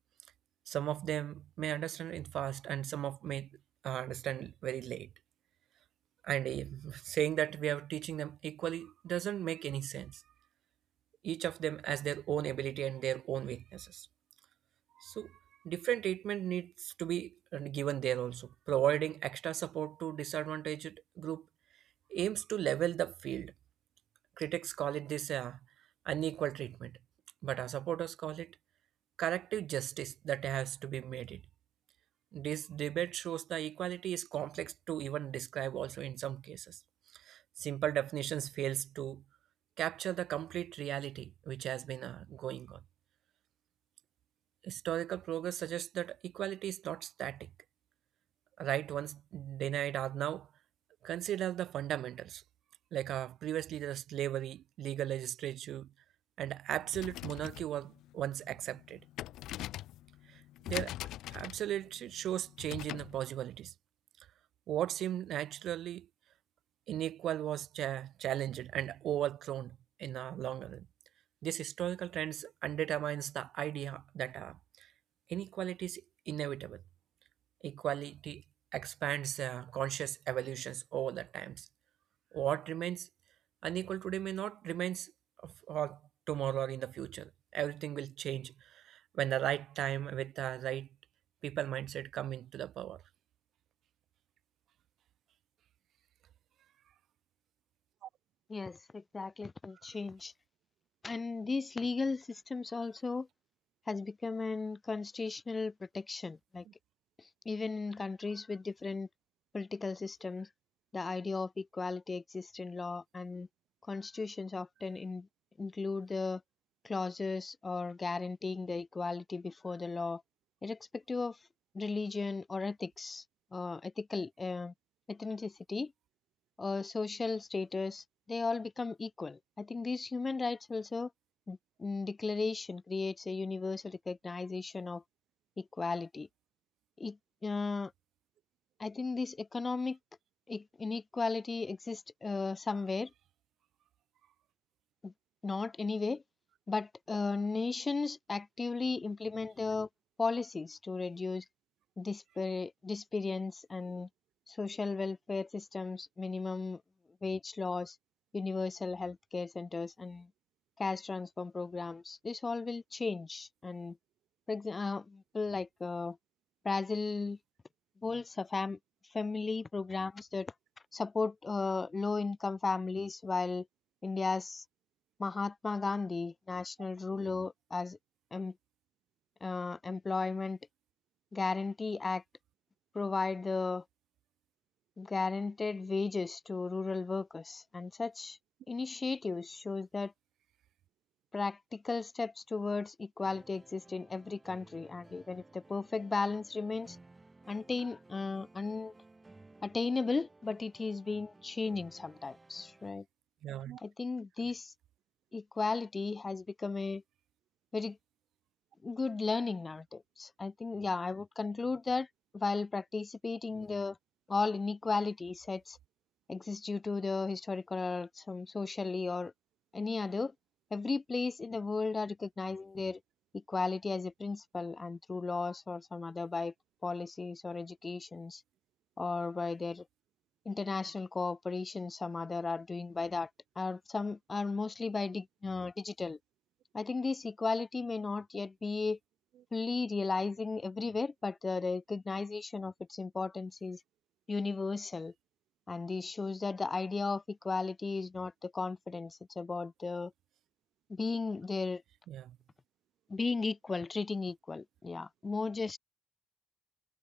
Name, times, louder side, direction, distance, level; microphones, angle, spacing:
voice 1, 0.7-3.5 3.8-5.1 6.2-10.2 11.2-14.1 15.0-15.3 15.6-21.4 22.1-23.5 24.4-25.6 26.0-27.0 27.4-28.5 29.2-31.4 32.3-36.8 37.1-39.2 39.8-42.8 44.6-47.5 48.6-50.5 51.0-52.4 52.9-55.9 56.4-59.0 60.3-60.9 61.3-63.7 64.7-66.1 66.9-70.9 71.4-74.9 75.3-76.8 77.6-78.4 78.7-81.7 82.3-83.1 83.6-85.1 85.4-86.0 86.3-90.9 91.4-93.0 98.0-98.1 203.4-203.8 252.1-252.4, right 11 dB, 75° right, 1.2 m, -36 dB
sound 1, 56.8-63.2, left 14 dB, 85° left, 0.5 m, -43 dB
voice 2, 98.5-100.3 101.0-103.3 103.9-106.6 107.2-109.1 109.5-110.5 110.9-113.5 113.9-115.3 115.6-116.4 116.8-120.2 120.6-121.4 121.7-123.2 123.5-124.7 125.1-125.9 126.6-131.1 131.5-135.0 135.6-136.3 137.0-137.9 138.8-140.0 140.5-143.1 145.0-145.1 145.4-146.2 146.7-149.9 150.2-151.4 152.0-154.1 154.5-156.8 157.2-158.0 158.3-160.3 160.8-164.0 164.5-166.2 166.6-167.4 168.0-168.8 169.1-170.5 170.9-173.7 174.0-174.6 175.2-178.0 178.3-178.5 179.4-180.6 181.3-182.2 182.9-183.8 185.0-188.4 188.7-190.1 191.3-197.0 197.5-198.9 199.6-203.0 203.8-204.7 205.3-207.0 207.7-208.0 208.8-212.1 212.3-214.0 214.3-215.8 216.3-219.3 219.7-220.3 220.7-223.0 223.3-226.5 226.8-228.4 229.0-229.8 230.5-233.3 233.6-236.2 236.7-239.0 239.5-243.8 244.3-245.1 245.7-250.1 250.9-251.8 253.1-255.8, left 4 dB, 30° left, 0.5 m, -35 dB
sound 2, 193.2-202.9, right 2 dB, 20° right, 4.1 m, -58 dB
cardioid pair, 90°, 0 cm